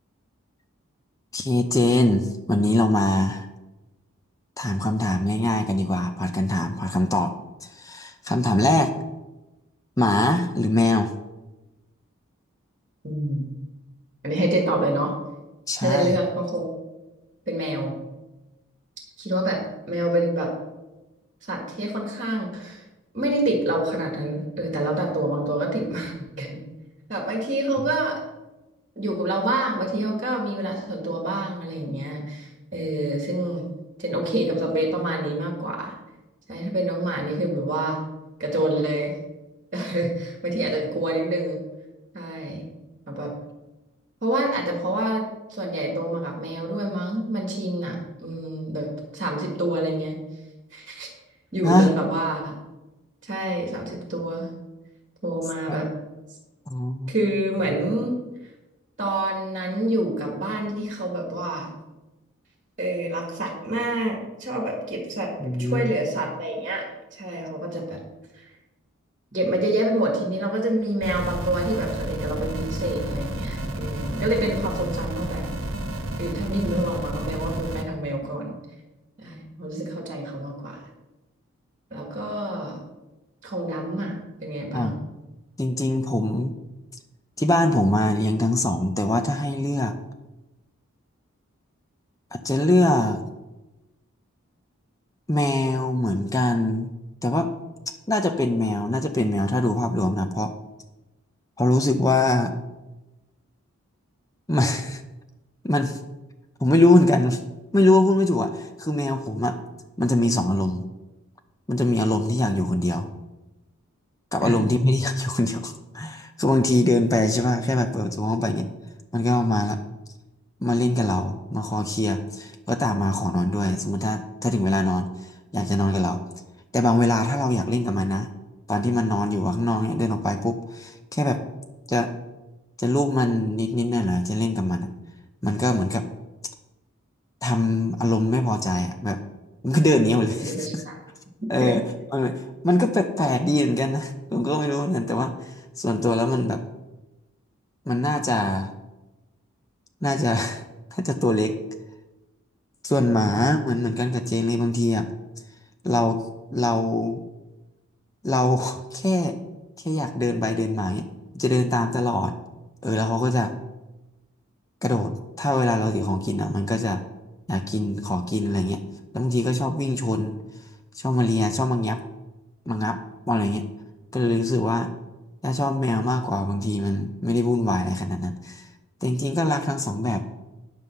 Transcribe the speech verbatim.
เคเจนวันนี้เรามาถามคำถามง่ายๆกันดีกว่าผัดกันถามผัดคำตอบคำถามแรกหมาหรือแมวอืมอันนี้ให้เจนตอบเลยเนาะใช่ถ้าจะเลือกก็คงเป็นแมวคิดว่าแบบแมวเป็นแบบสัตว์ที่ค่อนข้างไม่ได้ติดเราขนาดนั้นเออแต่แล้วแต่ตัวบางตัวก็ติดมากเหมือนกันแบบบางทีเขาก็อยู่กับเราบ้างบางทีเขาก็มีเวลาส่วนตัวบ้างอะไรอย่างเงี้ยเออซึ่งเจนโอเคกับสเปซประมาณนี้มากกว่าใช่ถ้าเป็นน้องหมานี่คือแบบว่ากระโจนเลยบางทีอาจจะกลัวนิดนึงใช่แบบ เพราะว่าอาจจะเพราะว่าส่วนใหญ่โตมากับแมวด้วยมั้งมันชินอ่ะอืมแบบสามสิบตัวอะไรเงี้ยอยู่ฮะจนแบบว่าใช่สามสิบตัวโตมาแบบอ๋อคือเหมือนตอนนั้นอยู่กับบ้านที่เขาแบบว่าเออรักสัตว์มากชอบแบบเก็บสัตว์อืแบบช่วยเหลือมสัตว์อะไรอย่างเงี้ยใช่เขาก็จะแบบเก็บมาเยอะแยะไปหมดทีนี้เราก็จะมีแมวบางตัวที่แบบสนิทกับเราเป็นพิเศษอะไรอย่างเงี้ยอืมก็เลยเป็นความทรงจำตั้งแต่ คือถ้าไม่รู้เรามาก็แมวว่าคุณแม่ทางแมวก่อนได้ผมรู้สึกเข้าใจเขามากกว่าแล้วก็ของดำอ่ะเป็นไงอ่ะบ้างจริงๆผมที่บ้านผมมาเลี้ยงทั้งสองแต่ว่าถ้าให้เลือกอาจจะเลือกแมวเหมือนกันแต่ว่าน่าจะเป็นแมวน่าจะเป็นแมวถ้าดูภาพรวมนะเพราะเพราะรู้สึกว่ามันมันผมไม่รู้เหมือนกันไม่รู้ว่าพูดไม่ถูกอ่ะคือแมวผมอ่ะมันจะมีสองอารมณ์มันจะมีอารมณ์ที่อยากอยู่คนเดียว กับอารมณ์ที่ไม่ได้อยากอยู่คนเดียวคือบางทีเดินไปใช่ป่ะแค่แบบเปิดประตูห้องไปเนี่ยมันก็มาแล้วมาเล่นกับเรามาคอเคลียร์ก็ตามมาขอนอนด้วยสมมติถ้าถ้าถึงเวลานอนอยากจะนอนกับเราแต่บางเวลาถ้าเราอยากเล่นกับมันนะตอนที่มันนอนอยู่ข้างนอกเนี่ยเดินออกไปปุ๊บแค่แบบจะจะลูบมันนิดนิดหน่อยหน่อยจะเล่นกับมันอะมันก็เหมือนกับทำอารมณ์ไม่พอใจอะแบบมันก็เดินหนีไปเลย เดี๋ยวจะฉลาด เออมันมันก็แปลกๆดีเหมือนกันนะผมก็ไม่รู้เหมือนกันแต่ว่าส่วนตัวแล้วมันแบบมันน่าจะน่าจะน่าจะตัวเล็กส่วนหมาเหมือนเหมือนกันกับเจนเลยบางทีอ่ะเราเราเราแค่แค่อยากเดินไปเดินมาเนี่ยจะเดินตามตลอดเออแล้วเขาก็จะกระโดดถ้าเวลาเราถือของกินอ่ะมันก็จะอยากกินขอกินอะไรเงี้ยแล้วบางทีก็ชอบวิ่งชนชอบมาเลียชอบมางับมางับอะไรเงี้ยก็เลยรู้สึกว่าถ้าชอบแมวมากกว่าบางทีมันไม่ได้วุ่นวายอะไรขนาดนั้นแต่จริงๆก็รักทั้งสองแบบ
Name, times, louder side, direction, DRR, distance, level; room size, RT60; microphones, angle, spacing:
voice 1, 1.3-3.5 4.6-7.3 7.6-8.9 10.0-11.1 15.7-16.2 51.6-51.9 55.7-55.8 56.7-57.1 65.4-66.0 84.7-85.0 85.6-86.5 87.4-90.0 92.3-93.2 95.3-96.9 97.2-97.5 98.1-100.5 101.6-102.5 104.5-105.0 105.6-106.0 106.6-107.4 107.7-109.6 110.0-110.8 111.7-113.1 114.3-118.7 119.1-119.8 120.6-125.1 125.5-126.2 126.7-128.3 128.7-131.4 131.9-132.1 132.8-134.9 135.4-136.0 137.4-139.2 139.6-140.8 141.5-141.8 142.1-146.7 147.9-148.7 150.0-150.6 150.9-151.6 152.8-155.1 155.8-156.2 156.5-157.2 158.2-159.4 159.8-161.1 161.3-162.4 162.8-163.6 164.8-165.1 165.4-167.0 167.5-168.8 169.1-170.4 170.9-172.0 172.7-173.7 174.1-174.9 175.4-178.7 179.0-180.2, left 1 dB, 15° left, 7 dB, 0.7 m, -23 dB
voice 2, 13.0-13.5 14.2-15.1 15.8-16.7 17.5-17.9 19.2-19.6 19.9-20.5 21.4-22.8 23.1-26.6 27.1-28.2 29.0-33.7 34.0-35.9 36.5-38.0 38.4-39.2 39.7-41.6 42.1-42.7 43.1-43.3 44.2-45.2 45.5-50.2 50.7-51.1 51.5-52.5 53.2-54.5 55.2-55.9 57.1-58.2 59.0-61.7 62.8-65.3 65.6-66.9 67.1-68.0 68.3-68.4 69.3-75.5 76.2-78.6 79.2-80.8 81.9-82.8 83.4-84.2 84.4-85.0 114.4-114.6 140.4-141.0 141.6-141.7, right 1 dB, 35° right, 0 dB, 1.8 m, -27 dB
sound 1, 71.0-77.8, right 1 dB, 65° right, 1.2 m, -31 dB
9.4 x 5.5 x 6.8 m, 1.0 s
head